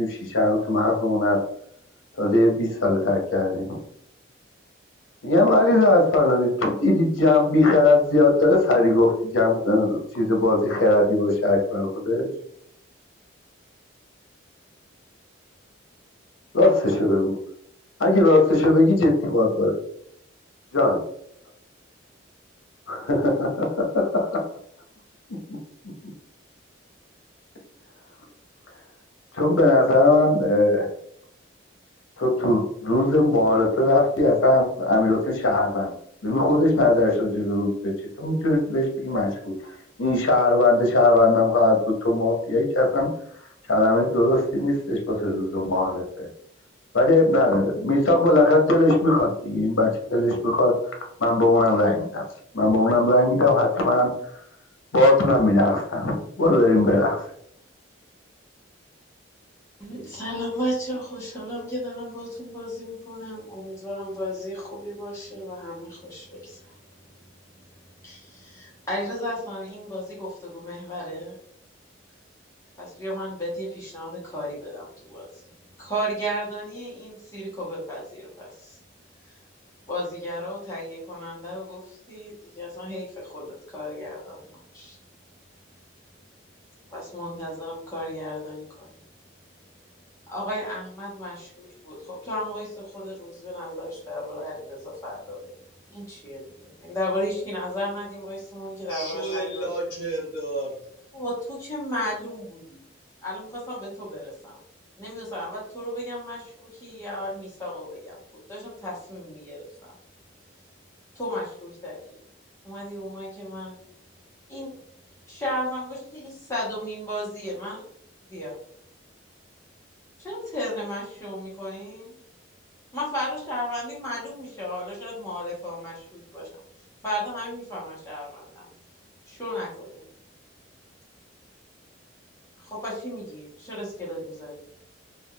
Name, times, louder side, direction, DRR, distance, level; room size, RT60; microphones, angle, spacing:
voice 1, 0.0-1.4 2.2-3.8 5.2-12.3 16.5-17.4 18.0-19.7 20.7-21.0 22.9-24.5 25.5-25.6 29.3-30.9 32.2-35.9 36.2-39.5 40.0-43.1 43.7-46.3 46.9-50.8 51.2-52.2 52.5-54.1 54.9-57.2, left 2 dB, 80° left, 2 dB, 0.7 m, -20 dB
voice 2, 59.8-66.8 68.0-71.4 72.8-75.3 75.8-78.8 79.9-85.0 86.9-88.9 90.3-95.5 95.9-99.8 101.1-102.8 103.2-104.6 105.0-108.2 108.5-109.9 111.1-112.2 112.6-113.8 114.5-114.7 115.3-117.8 118.3-118.5 120.2-122.1 122.9-126.6 127.0-128.7 129.3-130.0 132.6-134.6, equal, 15° left, -6 dB, 0.9 m, -34 dB
voice 3, 98.9-100.9, right 1 dB, 50° left, -4 dB, 1.2 m, -31 dB
3.4 x 2.2 x 2.3 m, 0.68 s
head